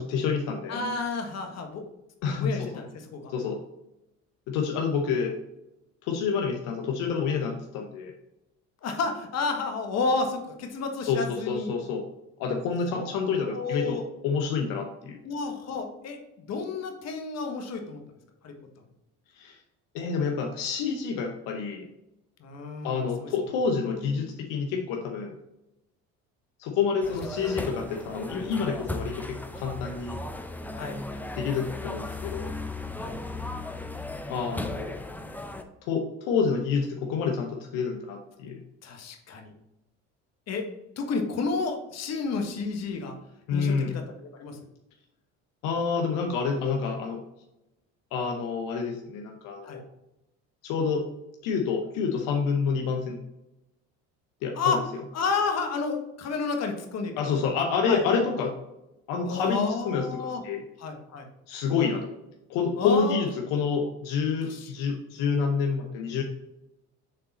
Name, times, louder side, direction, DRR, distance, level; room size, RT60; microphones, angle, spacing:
voice 1, 0.0-0.9 2.2-2.8 3.3-3.6 4.5-5.4 6.0-8.1 11.1-12.0 12.4-14.0 14.2-15.2 19.4-19.6 19.9-21.9 22.8-25.3 26.6-30.2 31.4-32.5 34.3-35.0 35.8-38.6 43.5-43.9 45.6-47.2 48.1-49.8 50.6-51.0 51.4-53.2 54.4-54.8 57.2-58.5 59.1-60.6 61.5-62.1 62.5-66.2, left 5 dB, 80° left, 3 dB, 0.9 m, -28 dB
voice 2, 0.7-1.8 2.3-3.3 8.8-11.7 12.9-13.1 13.5-14.0 15.2-18.0 18.4-18.5 22.4-23.3 23.8-24.4 27.5-27.6 30.7-31.0 33.0-33.2 38.8-39.5 40.5-40.6 41.0-43.1 43.5-44.0 44.4-44.6 49.6-49.8 54.5-54.8 55.1-57.5 57.9-58.2 59.2-60.4 60.8-61.3 62.8-63.2 64.5-64.7, left 4 dB, 50° left, 4 dB, 1.4 m, -31 dB
sound 1, 27.0-35.6, left 2 dB, 5° left, 0.7 m, -36 dB
6.7 x 3.8 x 4.2 m, 0.89 s
supercardioid pair, 90°, 32 cm